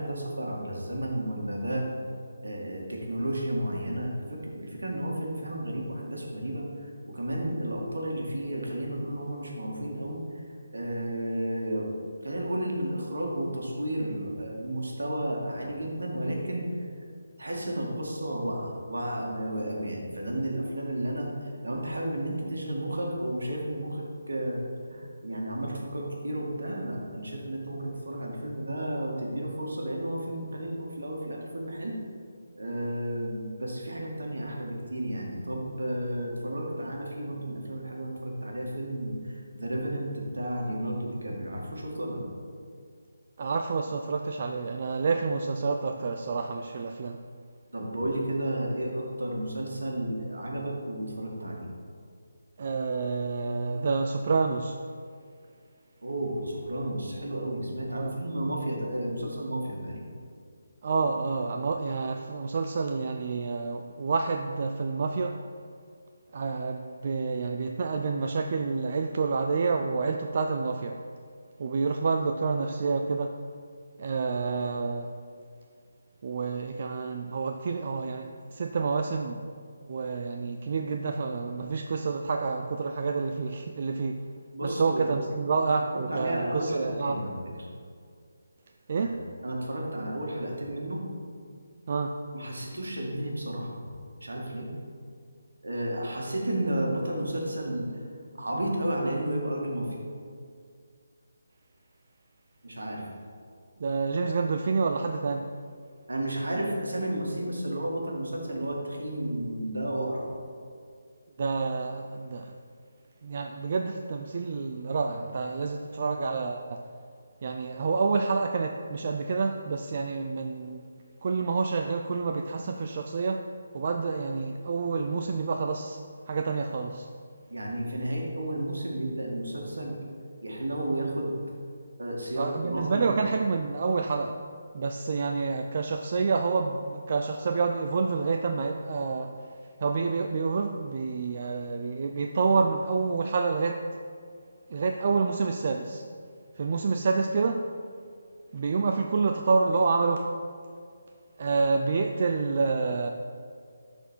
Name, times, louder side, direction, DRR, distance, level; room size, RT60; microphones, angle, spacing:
voice 1, 0.0-1.9 2.4-10.5 10.7-12.0 12.2-16.7 17.4-24.6 24.9-32.0 32.6-42.3 47.7-51.7 56.0-60.1 84.5-85.2 85.7-85.8 86.1-87.7 89.0-89.1 89.4-91.0 92.3-93.8 94.2-94.7 95.6-98.0 98.4-100.0 102.6-103.1 106.1-110.3 127.5-130.0 130.4-131.4 132.0-133.1 133.8-133.9, right 1 dB, 75° right, -1 dB, 1.9 m, -32 dB
voice 2, 43.4-47.2 52.6-54.8 57.9-58.2 60.8-65.4 66.3-71.0 71.6-73.4 74.0-75.1 76.2-79.4 79.8-84.3 84.6-87.2 88.9-89.2 91.9-92.2 103.8-105.6 111.4-112.6 113.2-116.9 117.4-120.9 121.2-123.5 123.7-126.0 126.3-127.1 132.4-134.3 134.7-139.3 139.8-143.9 144.7-146.0 146.6-147.7 148.5-150.3 151.4-153.1, right 4 dB, 45° right, 5 dB, 0.4 m, -28 dB
11.5 x 4.4 x 4.5 m, 2.2 s
figure-of-eight pair, 155°, 0 cm